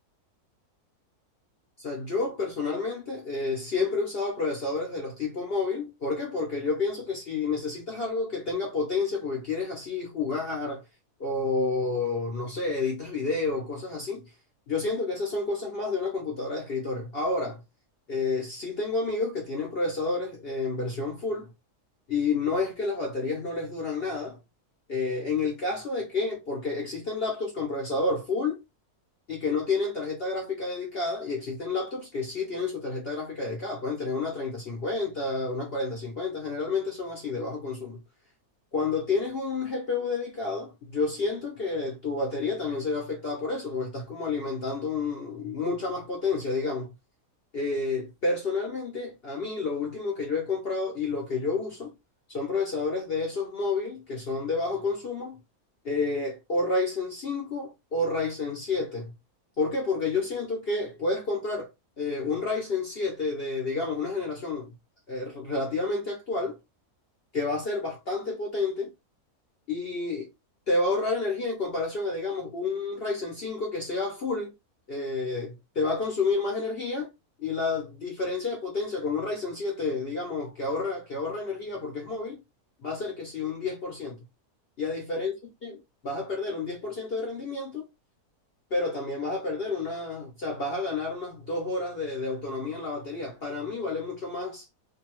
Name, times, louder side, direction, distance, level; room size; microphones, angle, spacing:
voice 1, 1.8-10.8 11.2-14.3 14.7-17.6 18.1-21.5 22.1-24.4 24.9-28.6 29.3-38.0 38.7-46.9 47.5-51.9 52.3-55.4 55.8-59.1 59.6-61.7 62.0-64.7 65.1-66.6 67.3-68.9 69.7-70.3 70.7-74.5 74.9-77.1 77.4-82.4 82.8-84.2 84.8-85.3 85.6-85.8 86.0-87.8 88.7-94.7, left 3 dB, 50° left, 0.8 m, -30 dB
2.7 x 2.2 x 2.9 m
omnidirectional pair, 1.6 m